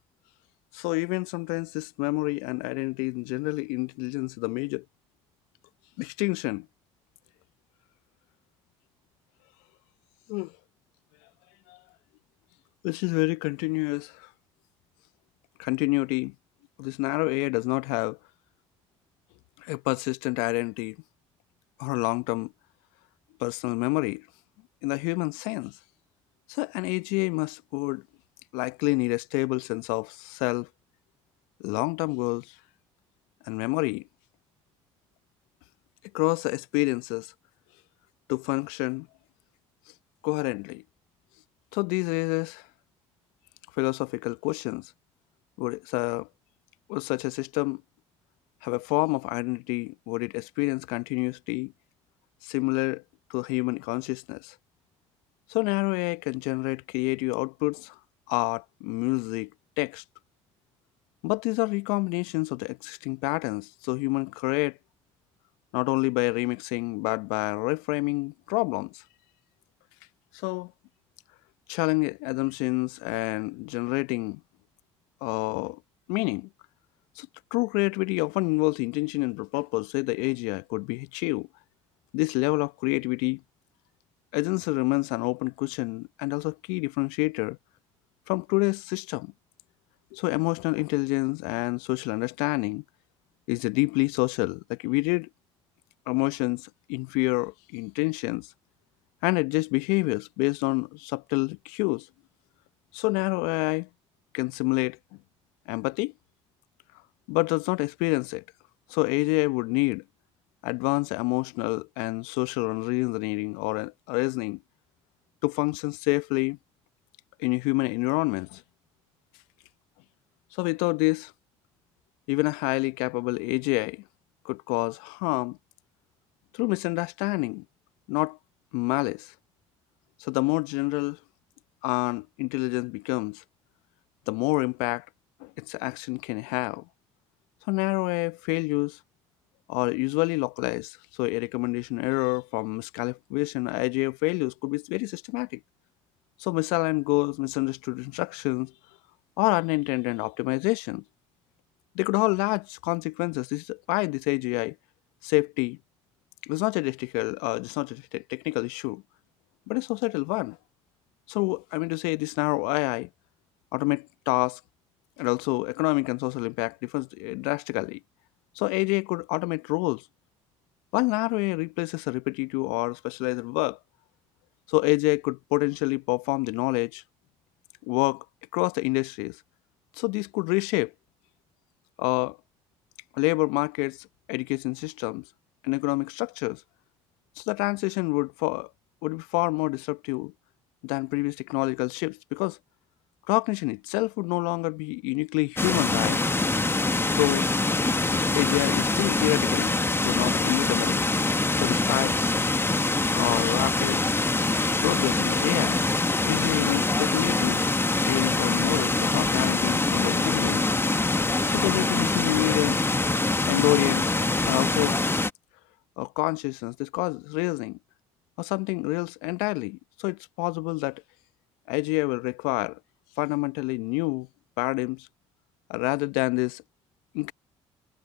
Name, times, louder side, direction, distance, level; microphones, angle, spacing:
voice 1, 0.7-4.8 6.0-6.7 10.3-10.5 11.7-11.8 12.8-14.3 15.6-16.3 16.8-18.2 19.6-21.0 21.8-22.5 23.4-24.3 24.8-25.7 26.5-28.0 28.5-30.7 31.6-32.5 33.5-34.0 36.1-37.3 38.3-39.1 40.2-40.8 41.7-42.6 43.8-44.9 45.6-46.3 46.9-47.8 48.6-51.7 52.4-53.0 53.3-54.5 55.5-57.9 58.3-59.5 59.8-60.0 61.2-64.8 65.7-68.9 70.4-70.7 71.7-74.4 75.2-75.8 76.1-76.5 77.2-81.5 82.1-83.4 84.3-87.6 88.3-89.3 90.1-92.8 93.5-95.3 96.1-98.5 99.2-102.1 102.9-103.9 104.3-105.0 105.7-106.1 107.3-108.4 108.9-110.0 110.6-114.6 115.4-116.6 117.4-118.6 120.5-121.3 122.3-124.0 124.4-125.6 126.5-127.6 128.1-128.4 128.7-129.3 130.2-131.2 131.8-133.4 134.3-135.0 135.4-136.8 137.7-139.0 139.7-145.6 146.4-148.7 149.4-151.0 151.9-154.7 155.2-155.8 156.4-159.0 159.7-160.6 161.3-163.1 163.7-164.6 165.2-168.0 168.6-170.0 170.9-173.8 174.7-177.0 177.8-178.2 178.5-179.4 180.0-180.9 182.0-182.4 183.1-185.2 185.6-186.6 187.4-188.7 189.0-190.3 190.8-192.6 193.3-196.2 197.1-197.5 198.1-201.0 201.6-202.2 203.1-204.0 204.8-205.9 206.2-207.6 208.0-210.7 211.5-212.8 213.4-214.1 214.5-214.9 216.0-217.8 218.4-221.0 221.7-222.8 223.2-224.3 224.6-225.1 225.7-226.6 227.1-227.3, left 27 dB, 70° left, 1.0 m, -27 dB
sound 1, 195.6-215.3, left 2 dB, 15° left, 1.5 m, -24 dB
hypercardioid pair, 50°, 15 cm